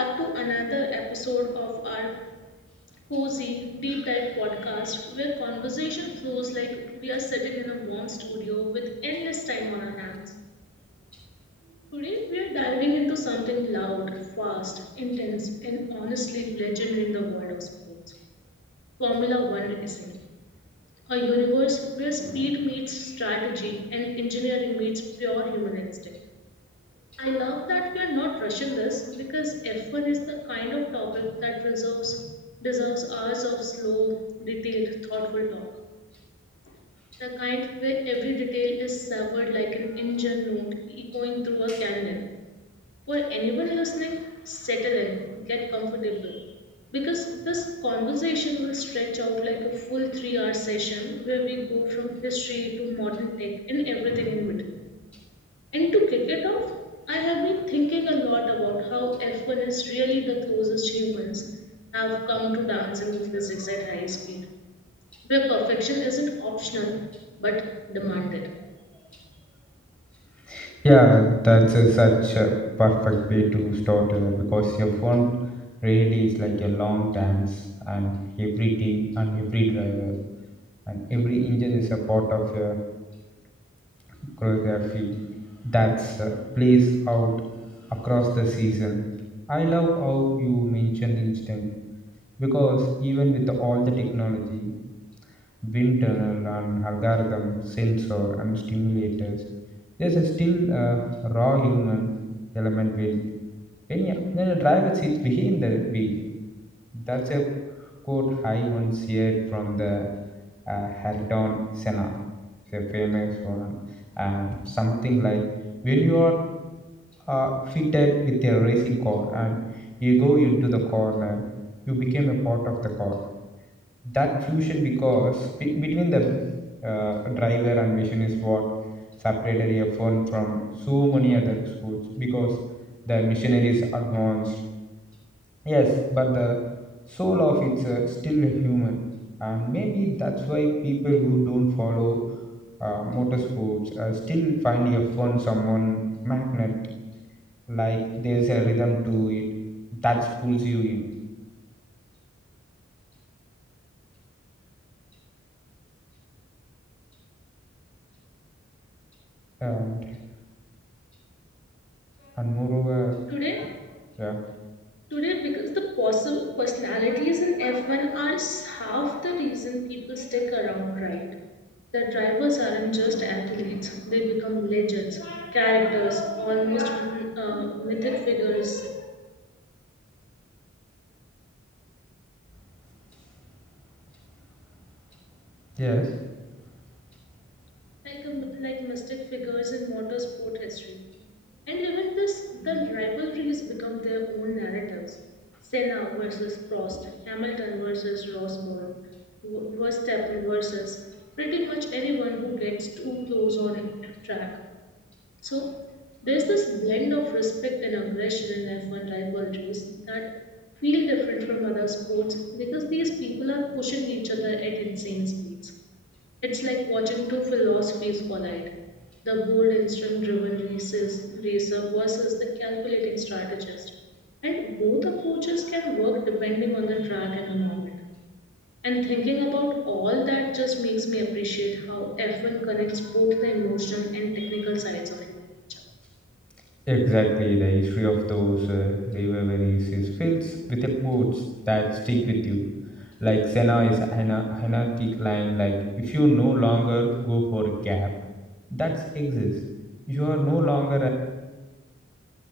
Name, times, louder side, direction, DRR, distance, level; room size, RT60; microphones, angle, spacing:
voice 1, 0.0-2.3 3.1-10.2 11.9-18.0 19.0-20.1 21.1-26.1 27.2-32.2 32.6-35.7 37.2-42.2 43.1-46.4 46.9-54.8 55.7-56.8 57.1-61.5 61.9-64.4 65.3-67.0 67.4-68.4 163.3-163.7 165.1-171.3 171.9-179.1 188.0-191.0 191.7-195.1 195.7-198.9 199.4-201.0 201.4-204.6 205.4-205.8 206.2-210.3 210.8-215.5 216.4-218.7 219.2-223.8 224.4-227.9 228.8-235.4 235.7-235.8, left 1 dB, 60° left, 1 dB, 4.5 m, -27 dB
voice 2, 70.5-75.3 75.8-80.1 80.9-82.8 84.4-85.2 85.6-87.3 87.9-89.0 89.5-91.7 92.4-94.7 95.6-99.4 100.0-102.1 102.5-103.2 103.9-106.2 106.9-107.4 108.1-110.1 110.7-112.1 112.7-113.8 114.2-115.4 115.8-116.4 117.3-119.6 120.0-121.4 121.9-123.2 124.1-126.3 126.8-128.7 129.2-130.6 130.9-132.6 133.1-134.5 135.6-136.6 137.1-139.0 139.4-142.2 142.8-146.7 147.7-149.4 150.0-151.1 159.6-160.0 162.4-163.2 164.2-164.4 185.8-186.1 196.9-197.0 236.9-242.7 243.2-248.1 248.7-249.5 250.1-251.1, right 1 dB, 5° left, 3 dB, 5.1 m, -23 dB
23.0 x 14.5 x 9.9 m, 1.2 s
head